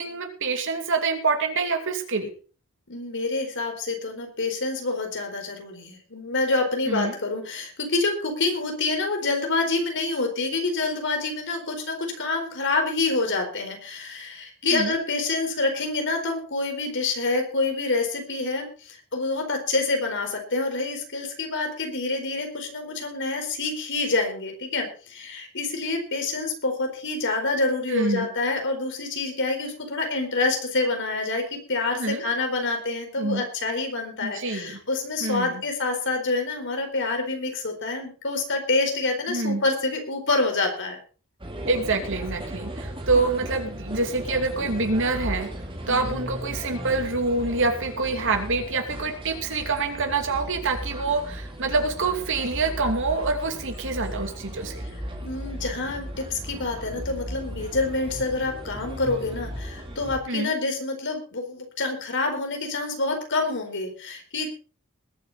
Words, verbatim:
में पेशेंस ज़्यादा इम्पोर्टेंट है या फिर स्किल? मेरे हिसाब से तो ना पेशेंस बहुत ज़्यादा ज़रूरी है। मैं जो अपनी हुँ। बात करूँ, क्योंकि जो कुकिंग होती है ना वो जल्दबाज़ी में नहीं होती है, क्योंकि जल्दबाज़ी में ना कुछ न कुछ काम खराब ही हो जाते हैं। कि हुँ। अगर पेशेंस रखेंगे ना तो हम कोई भी डिश है, कोई भी रेसिपी है, वो बहुत अच्छे से बना सकते हैं। और रही स्किल्स की बात, कि धीरे-धीरे कुछ न कुछ हम नया सीख ही जाएँगे, ठीक है? इसलिए पेशेंस बहुत ही ज़्यादा ज़रूरी हो हुँ। जाता है। और दूसरी चीज़ क्या है कि उसको थोड़ा इंटरेस्ट से बनाया जाए, कि प्यार से हुँ। खाना बनाते हैं तो वो हुँ। अच्छा ही बनता है। जी। उसमें स्वाद हुँ। के साथ-साथ जो है ना हमारा प्यार भी मिक्स होता है, तो उसका टेस्ट कहते हैं ना हुँ। सुपर से भी ऊपर हो जाता है। Exactly, exactly. तो मतलब जैसे कि अगर कोई बिगिनर है, तो आप हुँ। उनको कोई सिंपल रूल या फिर कोई हैबिट या फिर कोई टिप्स रिकमेंड करना चाहोगे ताकि वो मतलब उसको फेलियर कम हो और वो सीखे ज़्यादा उस चीज़ों से? उम, जहाँ टिप्स की बात है ना, तो मतलब मेजरमेंट से अगर आप काम करोगे ना, तो आपकी हुँ। ना डिश मतलब वो चा खराब होने के चांस बहुत कम होंगे। कि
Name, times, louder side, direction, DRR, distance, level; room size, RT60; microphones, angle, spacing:
voice 1, 0.0-2.3 6.9-7.1 14.7-14.9 27.9-28.3 32.0-32.3 33.2-33.4 34.2-34.8 35.2-35.6 39.3-39.6 41.7-45.5 45.9-54.8 60.3-60.5, right 3 dB, 60° right, 5 dB, 2.7 m, -26 dB
voice 2, 2.9-41.0 45.9-46.2 55.2-64.5, left 3 dB, 60° left, 4 dB, 4.4 m, -27 dB
sound 1, 41.4-60.2, equal, 25° right, 3.3 m, -36 dB
21.0 x 9.6 x 4.2 m, 0.37 s
head